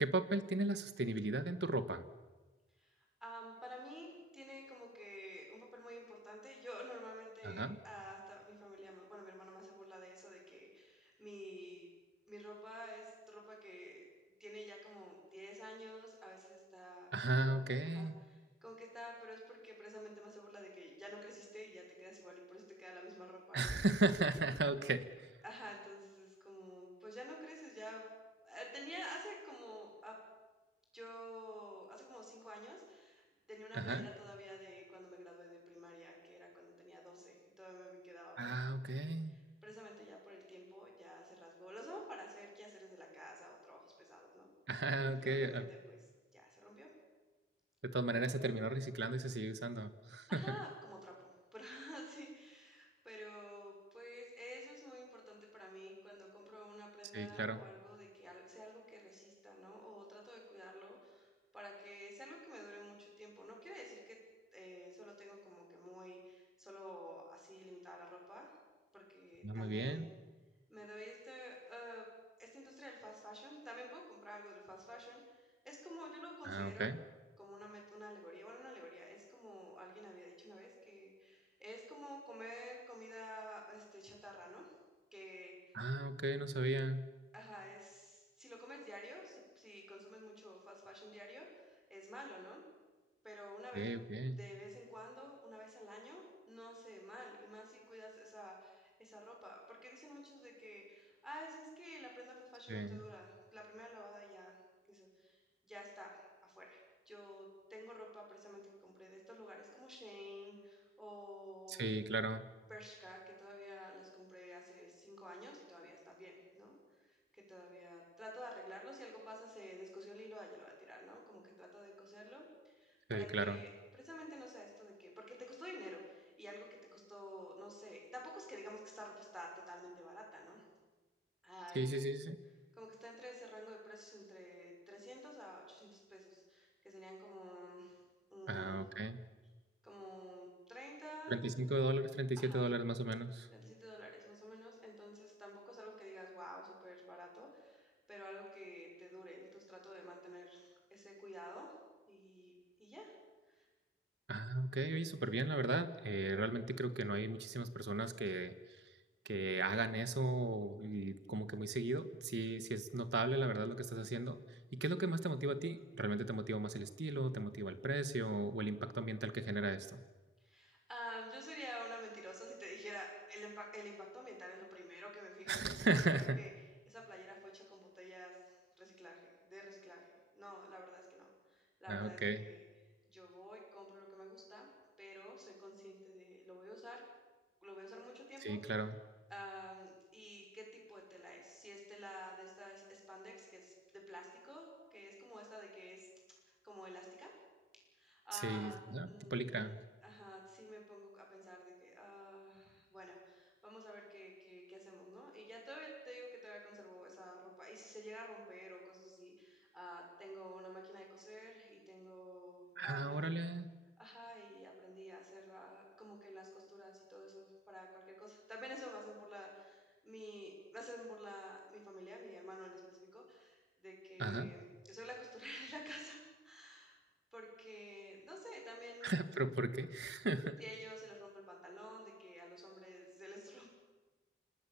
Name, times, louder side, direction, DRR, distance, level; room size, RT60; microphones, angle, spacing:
voice 1, 0.0-2.0 7.4-7.8 17.1-18.1 23.5-25.0 33.7-34.1 38.4-39.3 44.7-45.7 47.8-50.6 57.1-57.6 69.4-70.1 76.4-77.0 85.7-87.1 93.7-94.4 102.7-103.0 111.7-112.4 123.1-123.6 131.7-132.4 138.5-139.2 141.3-143.5 154.3-158.5 159.2-164.4 164.7-170.0 175.5-176.4 181.9-182.4 188.4-189.0 198.4-199.8 212.8-213.7 224.2-224.5 229.0-230.6, right 2 dB, 80° right, 12 dB, 1.3 m, -36 dB
voice 2, 2.8-11.9 12.3-14.0 14.4-23.8 25.4-28.0 28.4-30.2 30.9-38.5 39.2-44.5 45.0-46.0 46.3-46.9 48.1-48.4 50.3-64.2 64.5-68.5 68.9-70.1 70.7-72.1 72.4-76.9 77.4-84.7 85.1-85.8 87.3-92.6 93.2-93.9 94.4-104.6 104.9-111.9 112.7-130.6 131.4-132.0 132.7-138.0 138.3-138.8 139.8-141.4 142.4-142.6 143.5-151.8 152.1-152.5 152.8-153.1 153.5-153.7 170.4-175.6 175.9-176.5 176.9-182.6 183.1-184.7 185.0-187.0 187.6-188.7 189.3-196.1 196.4-197.3 197.9-198.8 199.0-199.7 200.0-213.3 214.0-227.0 227.3-229.1 230.6-233.7, equal, 5° right, -1 dB, 6.3 m, -52 dB
27.0 x 19.5 x 7.1 m, 1.2 s
head